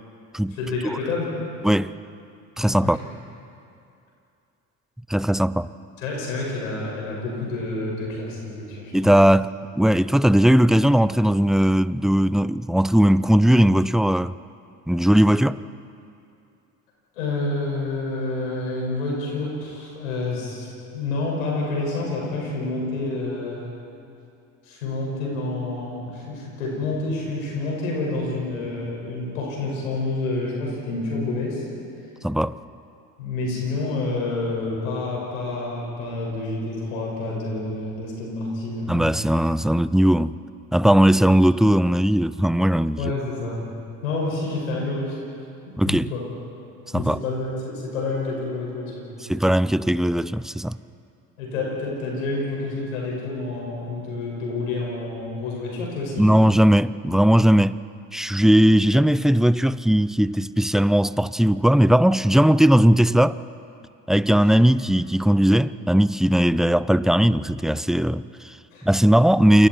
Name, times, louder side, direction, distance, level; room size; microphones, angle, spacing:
voice 1, 0.5-1.4 3.0-3.1 6.0-9.2 17.2-23.7 24.7-31.7 33.2-39.2 43.0-43.6 44.0-45.2 45.8-46.2 46.9-49.1 51.4-56.3 64.4-64.5 68.7-68.9, left 2 dB, 85° left, 6.1 m, -28 dB
voice 2, 2.6-3.0 5.1-5.7 8.9-14.4 14.9-15.6 32.2-32.5 38.9-40.4 40.7-43.0 45.8-46.1 46.9-47.2 49.3-50.8 56.2-57.8 58.1-63.4 64.1-68.6 68.8-69.7, equal, ahead, 0.5 m, -18 dB
28.5 x 23.0 x 4.5 m
hypercardioid pair, 55°, 40 cm